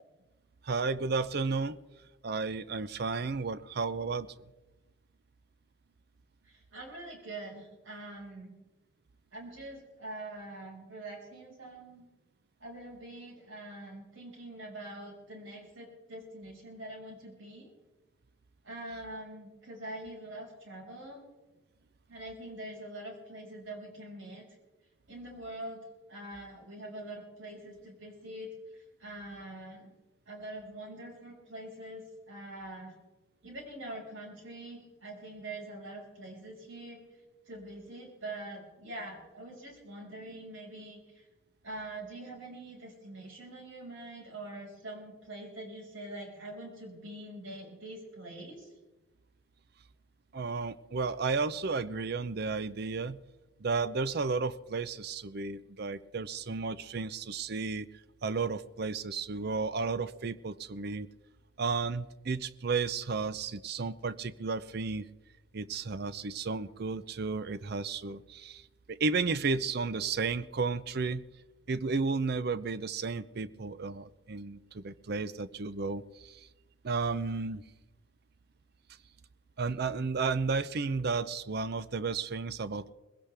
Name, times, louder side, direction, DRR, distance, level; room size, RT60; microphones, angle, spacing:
voice 1, 0.6-1.8 2.2-4.3 50.3-53.2 53.6-57.9 58.2-61.1 61.6-65.1 65.5-68.6 68.9-71.3 71.7-76.5 76.8-77.6 79.6-82.9, right 4 dB, 55° right, 15 dB, 0.6 m, -33 dB
voice 2, 6.4-8.6 9.3-12.1 12.6-17.7 18.6-21.2 22.1-24.5 25.1-25.8 26.1-29.9 30.3-32.9 33.4-37.0 37.5-41.3 41.6-48.7, right 1 dB, 80° right, -1 dB, 5.4 m, -44 dB
21.0 x 16.5 x 3.4 m, 1.1 s
head